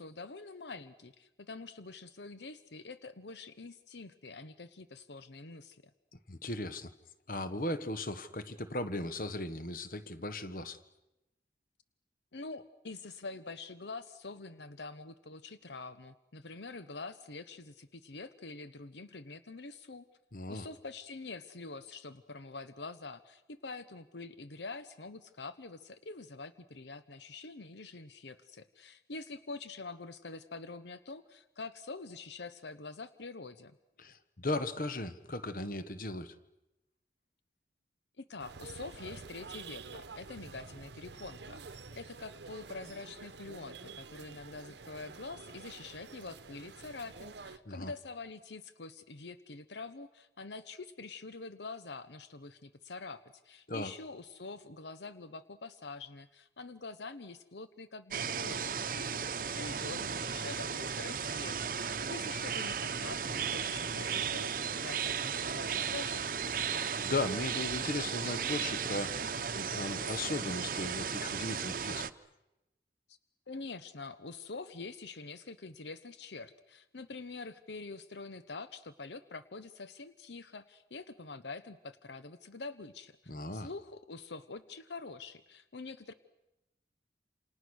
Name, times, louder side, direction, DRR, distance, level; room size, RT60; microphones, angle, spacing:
voice 1, 0.0-5.8 12.3-20.1 20.5-33.8 38.2-66.3 73.5-83.2 83.5-86.1, left 3 dB, 80° left, 12 dB, 1.0 m, -46 dB
voice 2, 6.3-6.9 7.3-10.8 20.3-20.7 34.0-36.3 47.7-47.9 53.7-53.9 66.7-72.1 83.3-83.7, left 2 dB, 50° left, 11 dB, 1.4 m, -37 dB
sound 1, 38.4-47.6, right 4 dB, 80° right, 1.0 m, -49 dB
sound 2, 58.1-72.1, right 7 dB, 50° right, 0.9 m, -35 dB
28.5 x 28.0 x 6.4 m, 0.96 s
head